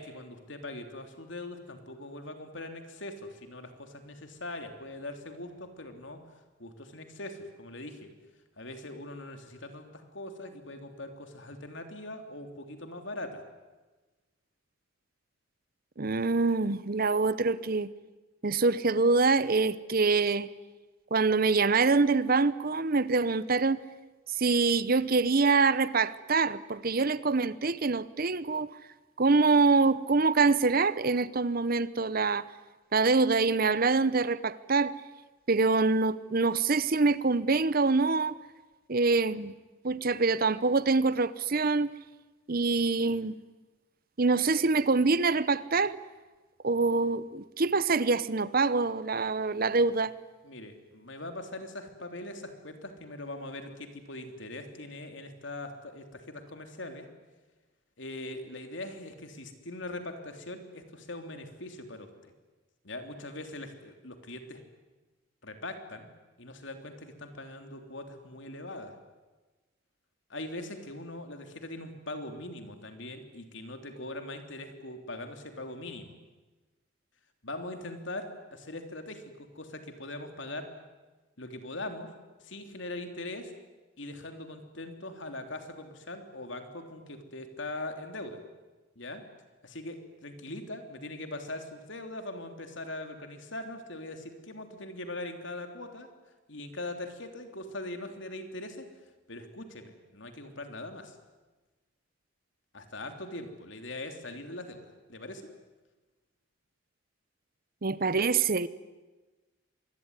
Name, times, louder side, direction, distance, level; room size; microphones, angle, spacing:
voice 1, 0.0-6.2 6.6-8.1 8.6-13.4 50.4-57.1 58.0-62.3 62.8-64.6 65.4-66.1 66.4-69.0 70.3-76.1 77.4-80.7 81.4-82.1 82.4-83.5 84.0-88.4 88.9-89.2 89.6-96.1 96.5-98.9 99.3-101.2 102.7-105.5, left 2 dB, 60° left, 3.3 m, -41 dB
voice 2, 16.0-17.9 18.4-20.5 21.1-23.8 24.4-28.7 29.2-32.5 32.9-35.0 35.5-38.3 38.9-39.5 39.8-41.9 42.5-43.3 44.2-46.0 46.6-50.1 107.8-108.7, right 4 dB, 45° right, 0.8 m, -25 dB
26.0 x 21.5 x 9.8 m
head